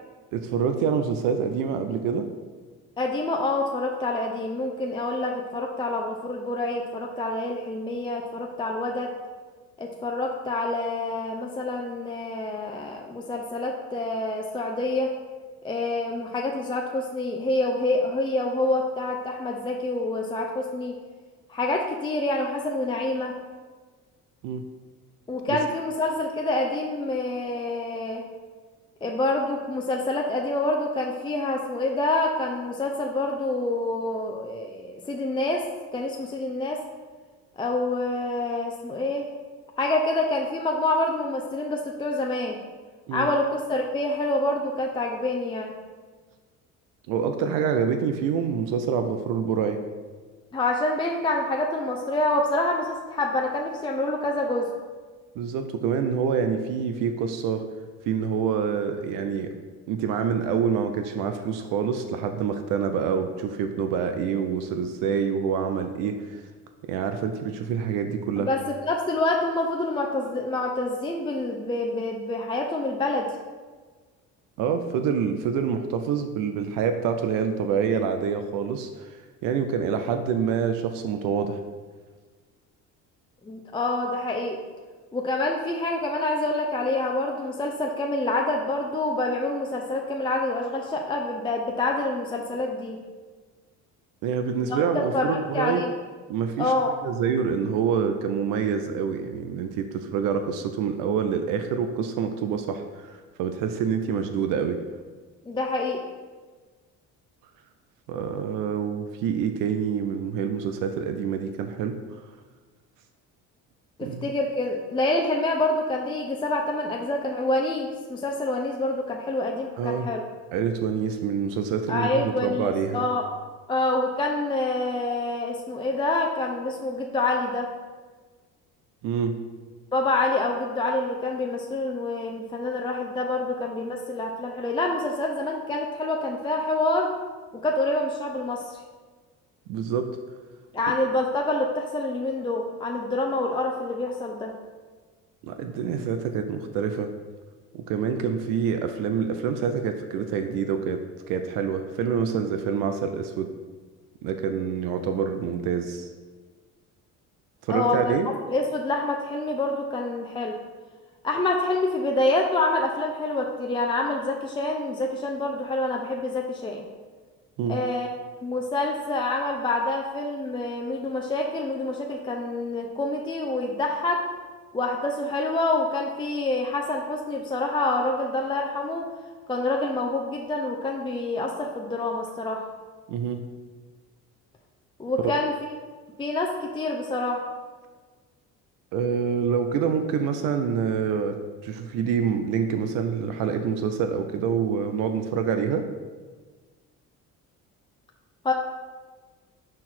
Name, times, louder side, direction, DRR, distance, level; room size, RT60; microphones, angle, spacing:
voice 1, 0.3-2.3 24.4-24.6 25.5-25.6 43.1-43.3 47.1-49.8 55.4-57.6 58.1-59.6 59.9-66.4 66.8-68.5 74.6-79.1 79.4-81.6 94.2-95.8 96.3-96.7 97.0-104.8 108.1-112.0 114.0-114.3 119.8-120.1 120.5-123.0 129.0-129.4 139.7-140.1 145.4-147.1 147.7-151.0 151.3-153.5 154.2-156.1 157.6-158.3 167.6-167.8 183.1-183.4 185.2-185.3 188.9-191.4 191.6-195.9, right 7 dB, 80° right, 7 dB, 0.6 m, -26 dB
voice 2, 3.0-9.1 9.8-15.1 15.6-20.9 21.5-23.3 25.3-28.2 29.0-35.6 35.9-36.8 37.6-39.3 39.8-42.6 43.1-45.7 50.5-54.7 68.4-73.3 83.5-84.6 85.1-93.0 94.6-94.8 95.1-95.9 96.6-96.9 105.5-106.0 114.0-120.2 121.9-123.3 123.7-127.7 129.9-137.1 137.5-138.8 140.7-144.5 157.7-160.6 161.2-166.8 167.7-168.1 168.4-174.2 174.7-179.1 179.5-182.6 185.0-185.5 186.2-187.4 198.4-198.5, left 2 dB, 15° left, 1 dB, 0.5 m, -27 dB
6.0 x 4.5 x 4.3 m, 1.4 s
cardioid pair, 100°, 32 cm